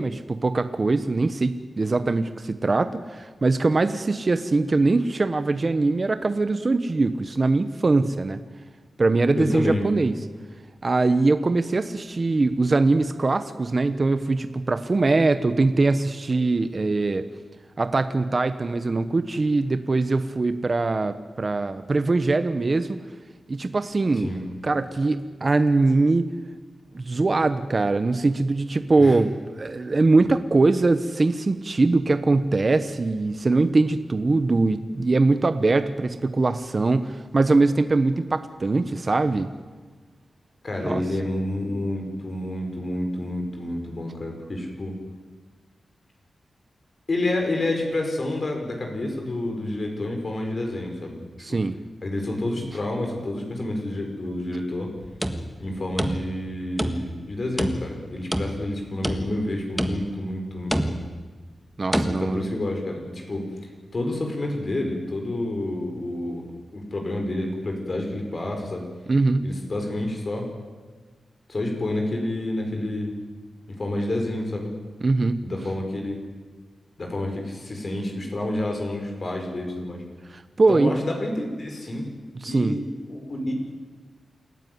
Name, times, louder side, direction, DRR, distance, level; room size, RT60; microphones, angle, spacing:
voice 1, 0.0-8.4 9.0-10.1 10.8-17.3 17.8-22.9 23.5-24.3 24.6-26.3 26.9-39.5 40.8-41.0 51.4-51.8 61.8-62.6 69.1-69.5 75.0-75.3 80.3-80.9 82.4-82.8, right 3 dB, 35° right, 10 dB, 1.0 m, -22 dB
voice 2, 9.3-9.9 24.1-24.4 29.0-29.2 40.6-44.9 47.1-51.2 51.5-51.6 52.0-54.9 55.6-61.0 62.0-63.4 63.9-68.9 69.4-70.5 71.5-73.1 73.8-74.7 75.4-76.2 77.0-80.0 80.7-82.1 82.4-83.5, left 1 dB, 40° left, 2 dB, 5.4 m, -29 dB
sound 1, 55.0-56.5 56.8-57.3 57.6-58.7 59.0-59.5 59.8-60.2 60.7-61.2 61.9-62.2, equal, ahead, 1.6 m, -27 dB
27.5 x 14.5 x 9.6 m, 1.4 s
wide cardioid pair, 115°, 0 cm